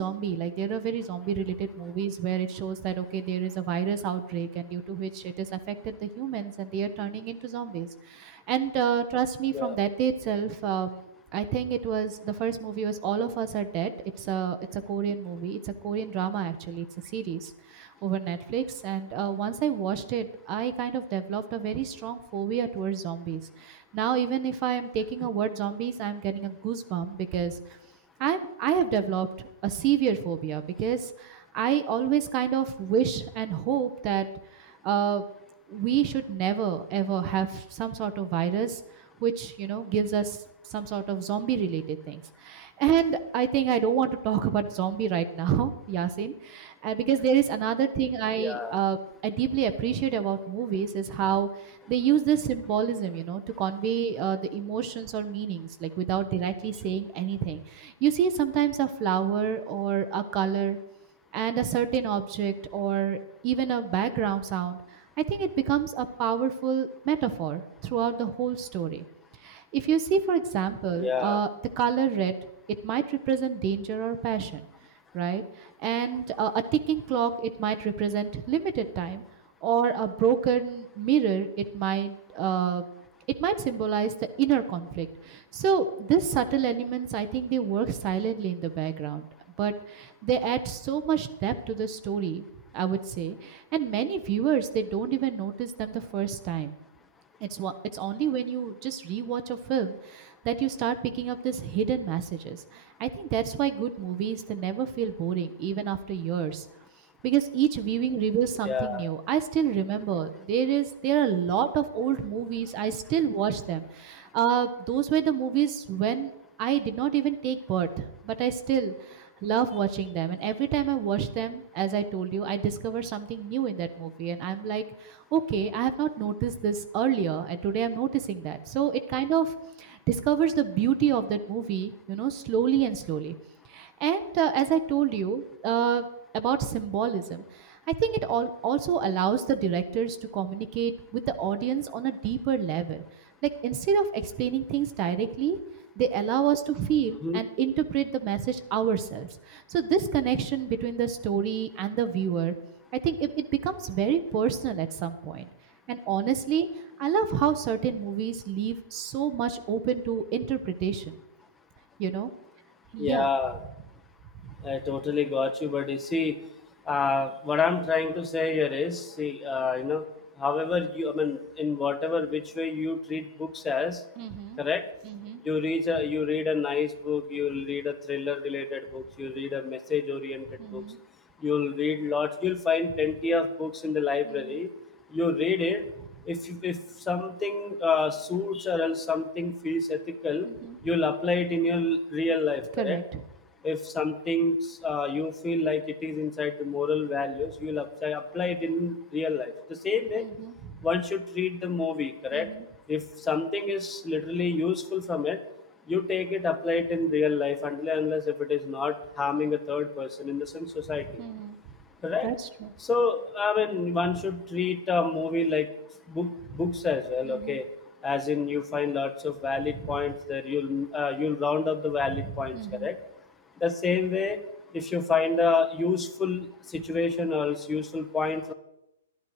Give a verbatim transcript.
zombie. Like there are very zombie related movies where it shows that okay, there is a virus outbreak and due to which it has affected the humans and they are turning into zombies. And uh, trust me, from that day itself, uh, I think it was the first movie was All of Us Are Dead. It's a it's a Korean movie. It's a Korean drama actually. It's a series over Netflix. And uh, once I watched it, I kind of developed a very strong phobia towards zombies. Now, even if I am taking a word zombies, I'm getting a goosebump because I'm I have developed a severe phobia because I always kind of wish and hope that uh, we should never ever have some sort of virus which you know gives us some sort of zombie related things. And I think I don't want to talk about zombie right now, Yasin, uh, because there is another thing I Yeah. uh, I deeply appreciate about movies is how they use this symbolism, you know, to convey uh, the emotions or meanings, like without directly saying anything. You see, sometimes a flower or a color and a certain object or even a background sound, I think it becomes a powerful metaphor throughout the whole story. If you see, for example, Yeah. uh, the color red, it might represent danger or passion, right? And uh, a ticking clock, it might represent limited time, or a broken mirror, it might uh, it might symbolize the inner conflict. So these subtle elements, I think, they work silently in the background, but they add so much depth to the story, I would say. And many viewers, they don't even notice them the first time. It's wa- it's only when you just rewatch a film that you start picking up these hidden messages. I think that's why good movies, they never feel boring even after years, because each viewing reveals something Yeah. new. I still remember there is there are a lot of old movies. I still watch them. Uh, those were the movies when I did not even take birth, but I still love watching them. And every time I watch them, as I told you, I discover something new in that movie, and I'm like, okay, I have not noticed this earlier, and today I'm noticing that. So it kind of discovers the beauty of that movie, you know, slowly and slowly. And uh, as I told you uh, about symbolism, I think it all also allows the directors to communicate with the audience on a deeper level. Like instead of explaining things directly, they allow us to feel and Mhm. interpret the message ourselves. So this connection between the story and the viewer, I think it, it becomes very personal at some point. And honestly, I love how certain movies leave so much open to interpretation, you know? Yeah. Yeah. I totally got you, but you see, uh, what I'm trying to say here is, see, uh, you know, however you, I mean, in whatever which way you treat books as, Mm-hmm. correct? Mm-hmm. You read a, you read a nice book, you'll read a thriller-related books, you read a message-oriented books, Mm-hmm. you'll read lots, you'll find plenty of books in the Mm-hmm. library. You read it. If you- if something uh, suits or else something feels ethical, Mm-hmm. you'll apply it in your real life, correct? Correct. If something uh, you feel like it is inside the moral values, you will apply, apply it in real life the same way. Mm-hmm. One should treat the movie, correct? Mm-hmm. If something is literally useful from it, you take it, apply it in real life, until and unless if it is not harming a third person, in the sense society, Mm-hmm. correct? That's true. So I mean, one should treat a movie like book books as well, okay? Mm-hmm. As in, you find lots of valid points there, you'll uh, you'll round up the valid points, Mm-hmm. correct? The same way, if you find a useful situation or else useful point from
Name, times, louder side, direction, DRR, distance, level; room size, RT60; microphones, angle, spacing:
voice 1, 0.0-11.0 11.3-13.9 14.2-16.9 17.1-27.6 28.2-29.3 29.6-34.3 34.6-35.2 35.7-38.8 39.2-40.4 40.7-60.8 61.3-63.2 63.4-64.8 65.2-69.0 69.4-71.5 71.8-72.3 72.8-74.7 75.1-79.2 79.6-82.9 83.4-89.3 89.6-92.4 92.7-96.7 97.4-106.7 107.2-116.3 116.6-129.5 129.8-133.3 133.7-136.1 136.3-143.0 143.4-145.6 146.0-152.5 153.0-155.5 155.9-156.7 157.0-161.2 162.0-162.3 162.9-163.3 174.2-174.6 175.0-175.4 180.6-181.0 184.2-184.6 190.4-190.8 192.8-193.2 200.2-200.8 202.3-202.6 211.2-211.6 212.2-212.3 212.6-212.7 217.2-217.6 222.2-222.9, right 8 dB, 35° right, 10 dB, 1.0 m, -28 dB
voice 2, 48.4-48.8 71.0-71.4 108.7-109.1 147.2-147.4 163.0-163.6 164.6-166.4 166.8-170.1 170.4-174.0 174.6-174.9 175.4-180.8 181.4-184.7 185.1-185.8 186.2-190.5 190.8-193.0 193.6-200.3 200.8-202.5 202.9-205.4 205.9-211.2 212.0-212.3 212.8-215.7 216.1-217.7 218.0-223.0 223.6-224.4 224.7-228.5, left 4 dB, 15° left, 8 dB, 1.0 m, -28 dB
11.5 x 11.5 x 4.8 m, 0.87 s
hypercardioid pair, 120°, 0 cm